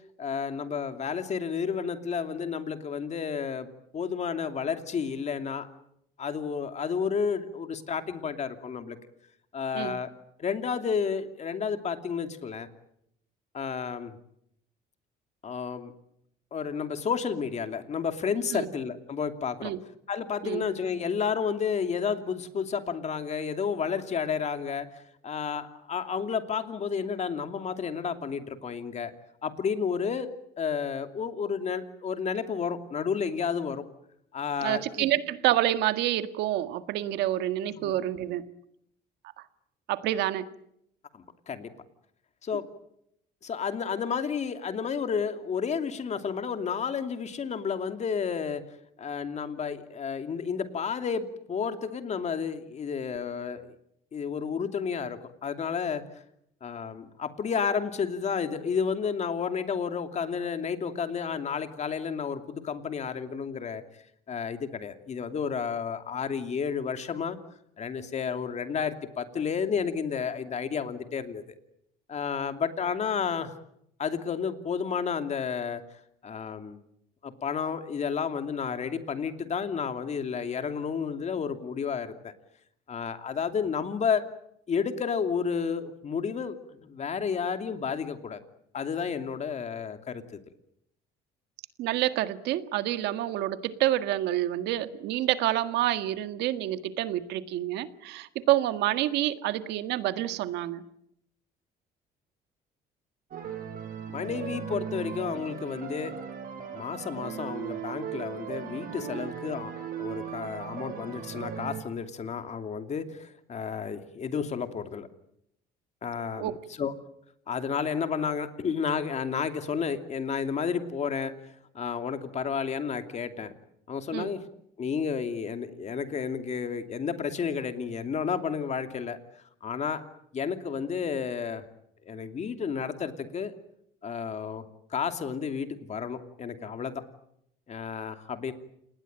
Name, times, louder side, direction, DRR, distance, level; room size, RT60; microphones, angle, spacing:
voice 1, 0.2-3.7 3.9-5.7 6.2-9.0 9.5-10.1 10.4-12.7 13.5-14.2 15.4-15.9 16.5-19.7 20.1-29.1 29.4-33.9 34.3-35.1 37.8-37.9 41.1-41.7 42.4-42.6 43.4-53.7 54.1-56.2 56.6-63.8 64.3-67.4 67.8-71.4 72.1-73.5 74.0-75.8 76.2-76.8 77.2-82.3 82.9-84.2 84.7-88.4 88.7-90.4 104.1-106.2 106.7-115.1 116.0-116.9 117.5-123.5 123.9-124.4 124.8-130.0 130.3-131.7 132.0-133.5 134.0-137.0 137.7-138.5, left 6 dB, 40° left, 8 dB, 2.8 m, -31 dB
voice 2, 34.6-38.4 39.9-40.5 91.8-100.8 116.4-116.5 124.1-124.3, right 14 dB, 85° right, 10 dB, 1.8 m, -28 dB
sound 1, 103.3-111.8, right 8 dB, 55° right, 6.0 m, -37 dB
28.5 x 20.0 x 8.9 m, 0.76 s
cardioid pair, 110°, 17 cm